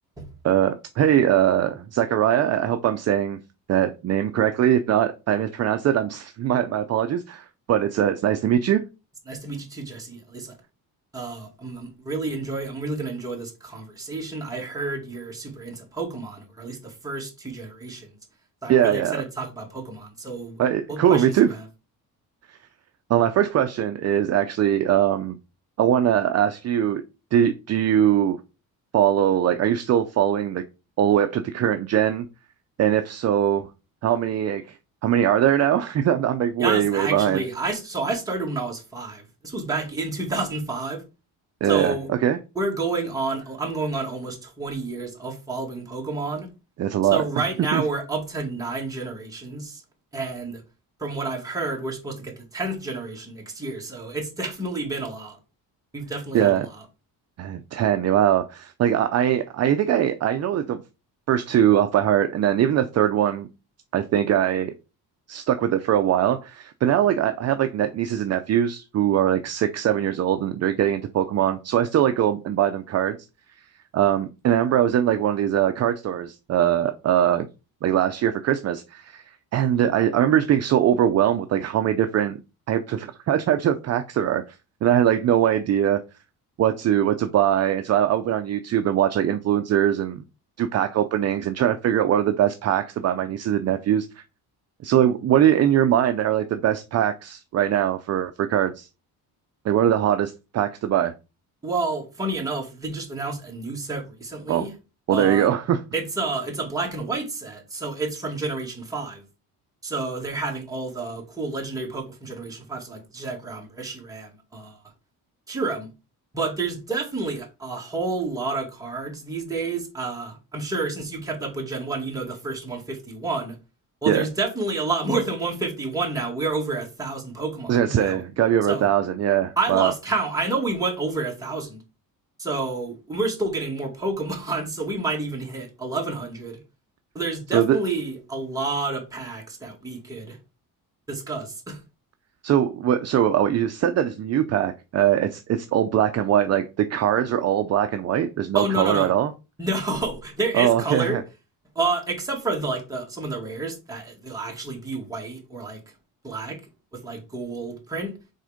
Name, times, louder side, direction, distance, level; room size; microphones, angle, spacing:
voice 1, 0.4-3.4 3.7-8.8 18.7-19.2 20.6-21.5 22.5-22.6 23.1-25.4 25.8-27.0 27.3-28.4 28.9-30.6 31.0-32.2 32.8-33.7 34.0-34.8 35.0-37.4 41.6-41.9 42.2-42.4 46.8-47.2 47.7-47.8 56.3-56.7 57.4-60.8 61.3-63.5 63.9-64.7 65.3-73.2 73.9-77.5 77.8-82.4 82.7-84.4 84.8-86.0 86.6-90.2 90.6-94.1 94.8-98.9 99.6-101.1 104.5-104.7 105.1-105.8 124.1-124.3 127.7-129.9 137.5-137.8 142.4-149.3 150.5-151.2, right 10 dB, 45° right, 0.5 m, -21 dB
voice 2, 9.3-10.6 11.1-18.1 18.6-20.6 20.9-21.6 36.6-41.0 41.6-42.1 42.6-46.5 47.1-49.8 50.1-50.6 51.0-55.4 55.9-56.7 101.6-104.7 105.1-105.5 105.9-109.2 109.8-114.8 115.5-115.9 116.3-123.6 124.0-128.2 128.6-128.9 129.6-131.8 132.4-136.6 137.1-140.4 141.1-141.8 148.5-149.1 149.6-151.2 151.8-155.8 156.2-156.6 156.9-158.1, right 3 dB, 10° right, 2.1 m, -29 dB
6.5 x 4.3 x 5.0 m
cardioid pair, 165°, 37 cm